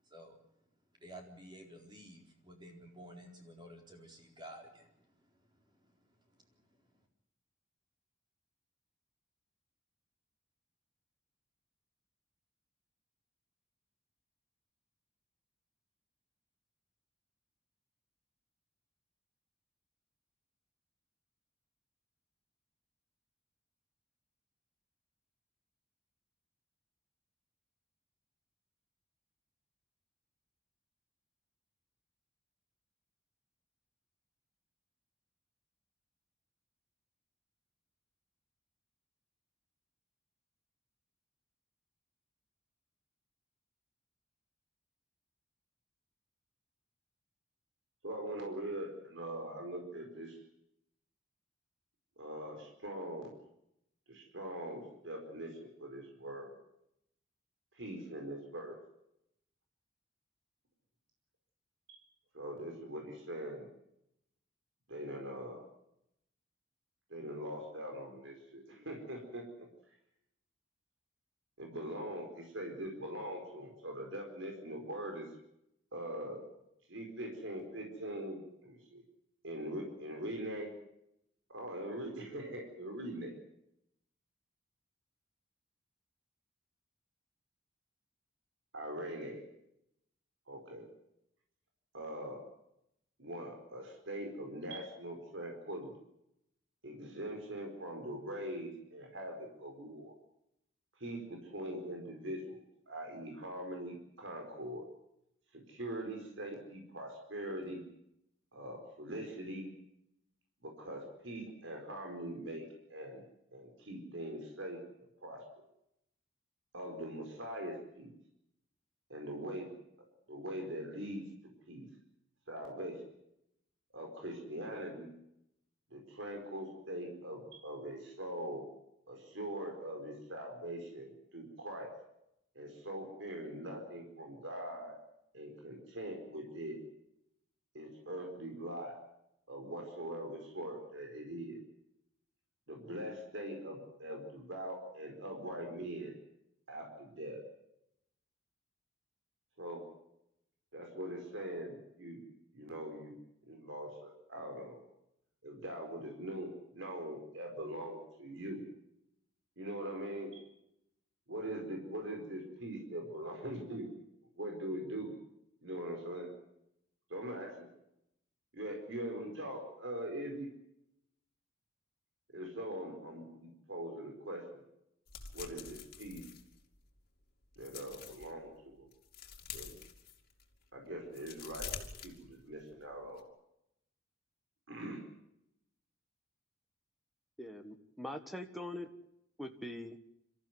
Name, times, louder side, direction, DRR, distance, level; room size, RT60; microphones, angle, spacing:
voice 1, 1.0-4.9, right 1 dB, 20° right, 2 dB, 4.2 m, -52 dB
voice 2, 48.0-50.4 52.2-53.3 54.1-56.5 57.7-58.8 61.9-62.0 62.3-63.6 64.9-65.6 67.1-69.7 71.6-75.3 75.9-76.4 76.9-79.0 79.4-80.7 81.5-83.3 88.7-89.4 90.5-90.9 91.9-92.4 93.2-95.9 96.8-100.1 101.0-102.6 102.9-104.9 105.5-107.8 108.5-109.7 110.6-112.6 112.9-113.2 113.5-114.8 115.2-115.4 116.7-118.1 119.1-119.7 120.3-121.2 121.7-121.9 122.5-123.0 123.9-125.1 125.9-128.7 129.1-131.9 132.5-134.9 135.3-136.8 137.7-138.9 139.5-141.6 142.7-146.1 146.7-147.4 149.6-149.8 150.7-152.2 152.5-153.1 153.5-154.8 155.4-158.6 159.6-160.4 161.3-163.9 164.4-165.1 165.6-166.3 167.1-167.7 168.5-170.5 172.3-174.6 175.3-176.3 177.6-178.9 179.5-179.7 180.7-183.2 184.7-185.0, right 1 dB, 75° right, 2 dB, 4.7 m, -42 dB
sound 1, 175.1-177.0 177.4-178.3 178.8-180.5 181.0-182.7 183.0-183.2, left 6 dB, 50° left, 2.8 m, -47 dB
voice 3, 187.4-188.9 189.4-190.0, left 1 dB, ahead, 7 dB, 1.4 m, -43 dB
26.5 x 14.5 x 9.3 m, 0.80 s
head